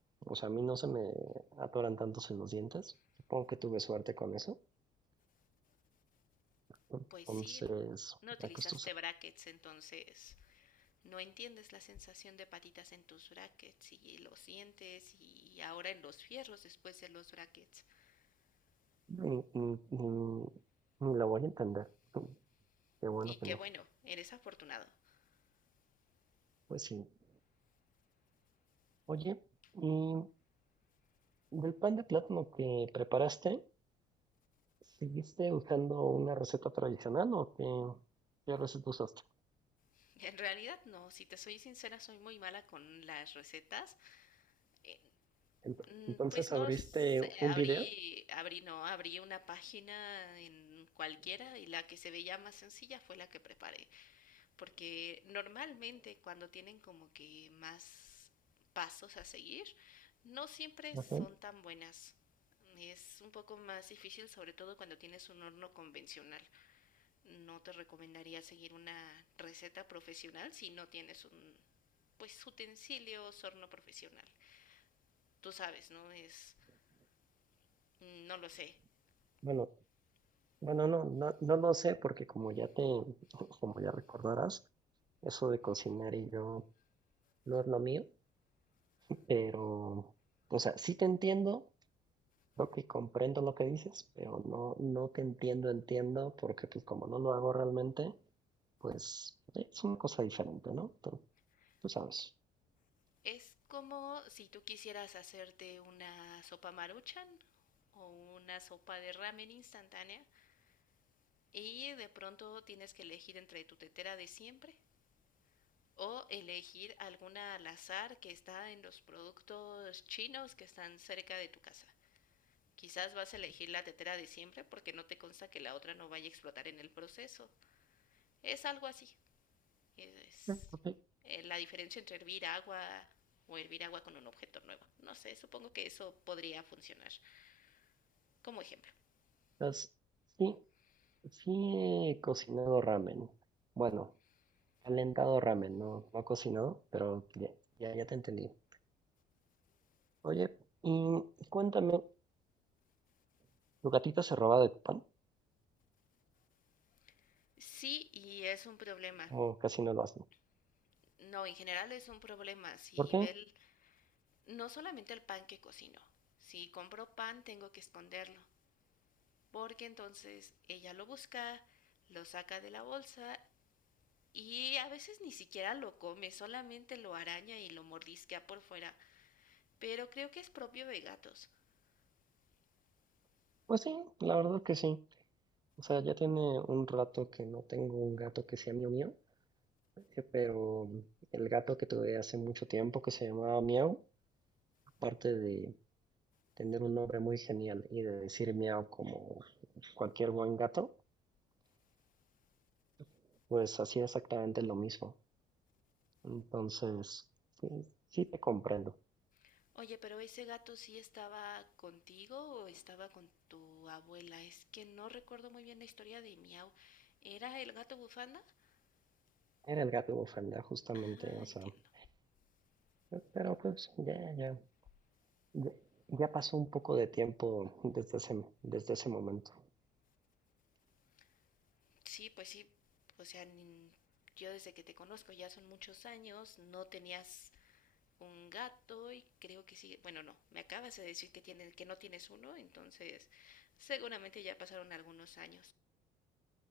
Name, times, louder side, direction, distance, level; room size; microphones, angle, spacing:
voice 1, 0.2-2.9 3.3-4.6 6.9-8.2 8.6-8.9 19.1-20.5 21.0-21.9 22.1-22.3 23.0-23.6 26.7-27.1 29.1-29.4 29.7-30.3 31.5-33.6 35.0-38.0 38.5-39.1 45.6-45.8 46.2-47.9 61.1-61.3 79.4-79.7 80.6-84.6 85.2-86.7 87.5-88.1 89.3-90.1 90.5-91.6 92.6-98.2 98.8-101.2 101.8-102.3 130.5-130.6 130.8-131.0 139.6-139.9 140.4-140.6 141.3-143.3 143.8-144.1 144.8-147.5 147.8-148.5 150.2-150.5 150.8-151.3 151.5-152.0 153.8-155.0 159.3-160.2 163.0-163.3 183.7-185.0 185.8-189.1 190.1-191.0 191.3-194.0 195.0-195.7 196.6-199.5 199.8-200.9 203.5-205.1 206.2-207.2 207.6-207.8 208.1-208.9 219.7-222.1 223.1-224.6 225.5-225.8 226.1-229.6, right 5 dB, 25° right, 0.5 m, -36 dB
voice 2, 7.1-7.8 8.2-18.3 23.2-25.2 29.6-29.7 39.9-44.5 44.8-45.1 45.8-58.3 58.8-62.1 62.6-71.7 72.2-74.9 75.4-76.8 78.0-78.8 82.5-82.9 83.3-83.5 85.7-85.8 101.6-101.8 103.2-107.6 107.9-110.8 111.5-114.8 116.0-129.2 130.0-130.8 131.2-133.1 133.5-137.9 138.4-138.9 140.8-141.1 144.2-144.4 157.0-159.4 161.2-164.1 164.4-166.1 166.4-168.5 169.5-173.5 174.3-181.6 209.3-218.8 220.9-221.8 231.1-231.4 232.0-232.7 233.1-234.0 234.4-245.7, left 10 dB, 55° left, 0.9 m, -48 dB
18.0 x 12.5 x 2.5 m
cardioid pair, 110°, 17 cm